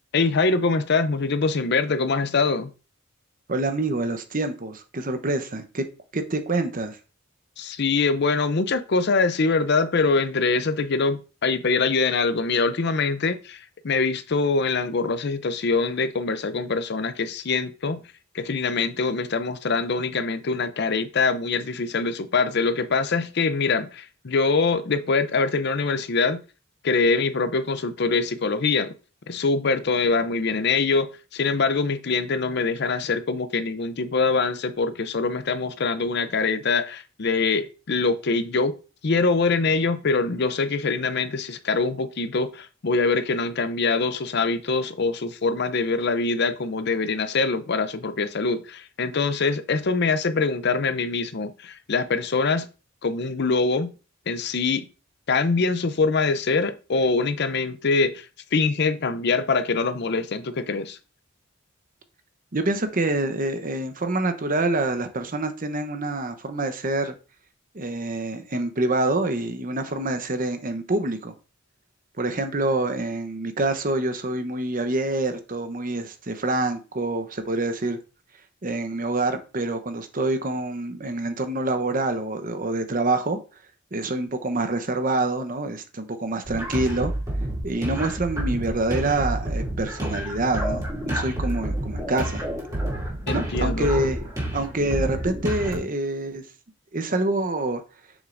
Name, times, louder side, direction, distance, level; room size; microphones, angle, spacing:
voice 1, 0.1-2.7 7.6-18.0 18.3-26.4 26.8-28.9 29.3-38.8 39.0-52.7 53.0-53.9 54.3-54.9 55.3-58.3 58.5-61.0 93.3-93.9, left 4 dB, 55° left, 0.6 m, -24 dB
voice 2, 3.5-5.8 6.1-7.0 62.5-67.1 67.7-71.3 72.2-78.0 78.6-83.4 83.9-87.1 87.6-92.5 93.3-94.2 94.5-96.4 96.9-97.8, right 2 dB, 40° right, 0.9 m, -26 dB
sound 1, 86.4-95.8, right 1 dB, 15° right, 2.7 m, -29 dB
7.2 x 6.6 x 2.6 m
head